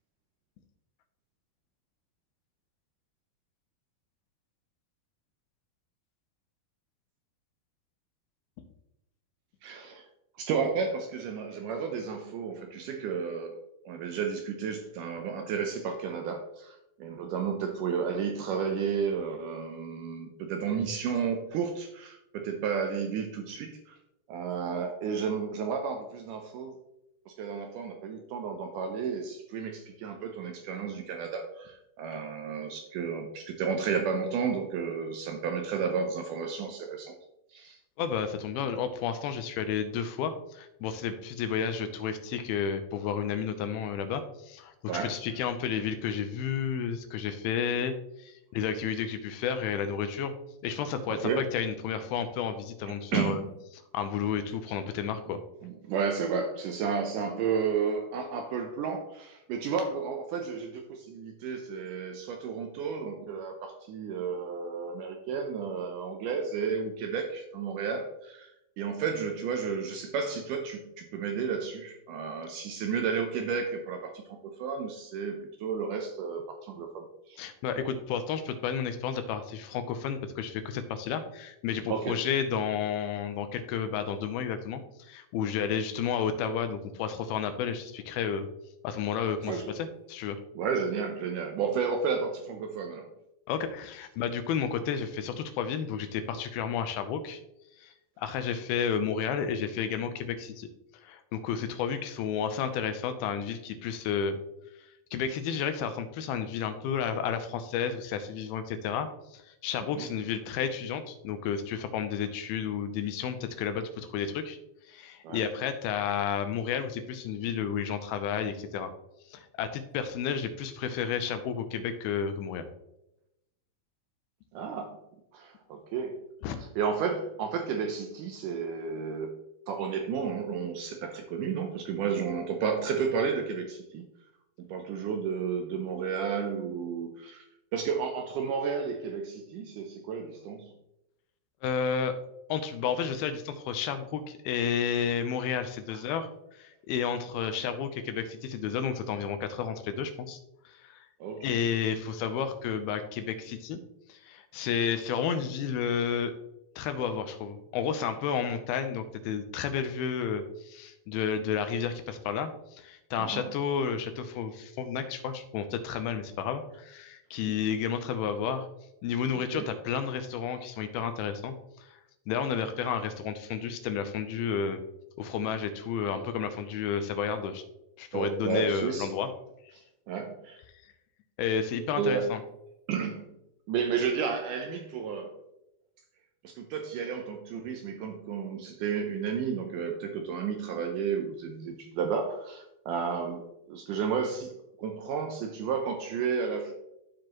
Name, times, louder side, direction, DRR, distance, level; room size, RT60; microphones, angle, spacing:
voice 1, 9.6-10.0 10.4-13.6 13.9-24.0 24.3-26.8 27.3-37.1 37.5-37.8 44.9-45.1 51.1-51.5 53.1-53.5 55.6-68.5 68.8-77.5 81.9-82.2 89.4-89.7 90.6-93.1 109.8-110.1 115.2-115.4 124.5-125.0 125.3-126.1 126.6-129.4 129.7-134.0 134.6-137.5 137.7-140.7 151.2-151.6 163.2-163.5 167.5-167.6 169.3-169.7 178.1-179.1 180.1-180.6 182.0-182.3 182.9-183.3 183.7-185.3 186.4-196.7, right 6 dB, 85° right, 4 dB, 1.8 m, -32 dB
voice 2, 38.0-47.9 48.2-50.3 50.6-53.4 53.9-55.4 77.4-88.5 88.8-90.4 93.5-97.4 97.8-100.7 101.0-104.4 105.1-114.6 114.9-118.9 119.3-122.7 126.4-126.6 141.6-142.1 142.5-146.3 146.6-150.4 150.7-151.0 151.4-153.8 154.1-156.3 156.8-168.7 169.0-172.0 172.3-174.8 175.2-177.6 178.0-179.3 181.4-182.4, left 7 dB, 80° left, 9 dB, 2.6 m, -31 dB
13.5 x 4.8 x 3.0 m, 0.87 s
omnidirectional pair, 4.5 m